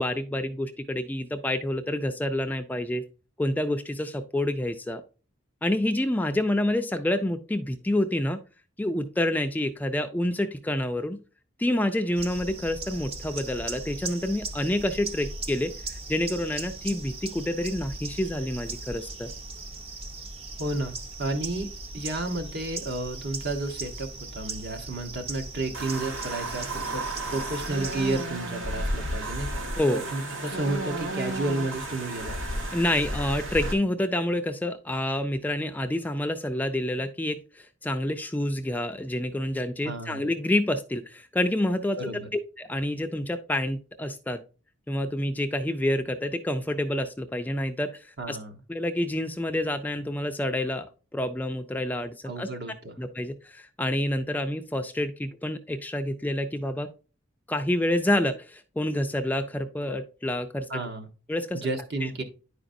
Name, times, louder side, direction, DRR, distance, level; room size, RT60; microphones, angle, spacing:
voice 1, 0.0-3.0 3.4-5.0 5.6-8.4 8.8-11.2 11.6-19.3 29.8-30.0 32.7-42.0 42.3-44.4 44.9-48.4 48.7-50.9 51.1-52.5 53.0-56.9 57.5-60.7 61.3-61.6 62.0-62.1, left 1 dB, 10° left, 7 dB, 0.3 m, -28 dB
sound 1, 12.1-28.3, right 3 dB, 30° right, 0.6 m, -38 dB
voice 2, 20.6-29.6 29.9-32.4 39.8-40.3 42.0-42.3 48.2-48.5 52.2-53.0 60.7-61.1 61.5-62.2, right 2 dB, 55° right, 5 dB, 1.1 m, -32 dB
sound 2, 25.7-33.7, right 1 dB, 85° right, 1.6 m, -33 dB
10.0 x 4.9 x 2.6 m, 0.36 s
head